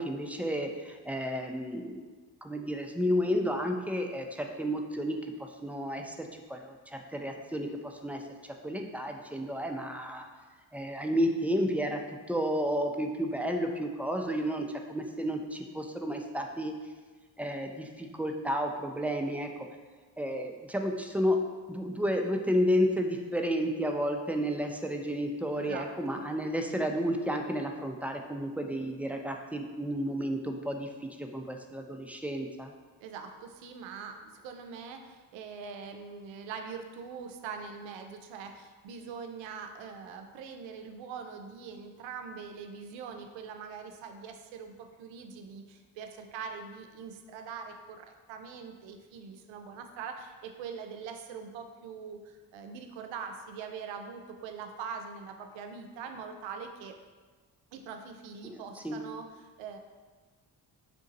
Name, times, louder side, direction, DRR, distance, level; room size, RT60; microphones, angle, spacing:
voice 1, 0.0-2.1 2.4-8.2 8.6-10.3 10.7-12.0 12.3-16.7 17.4-19.7 20.2-21.4 21.7-30.9 31.2-32.7 58.4-59.0, equal, 5° right, 3 dB, 0.3 m, -31 dB
voice 2, 25.6-26.2 33.0-56.9 57.7-59.8, right 6 dB, 85° right, 5 dB, 0.5 m, -43 dB
3.7 x 2.7 x 3.9 m, 1.4 s
supercardioid pair, 55°, 45 cm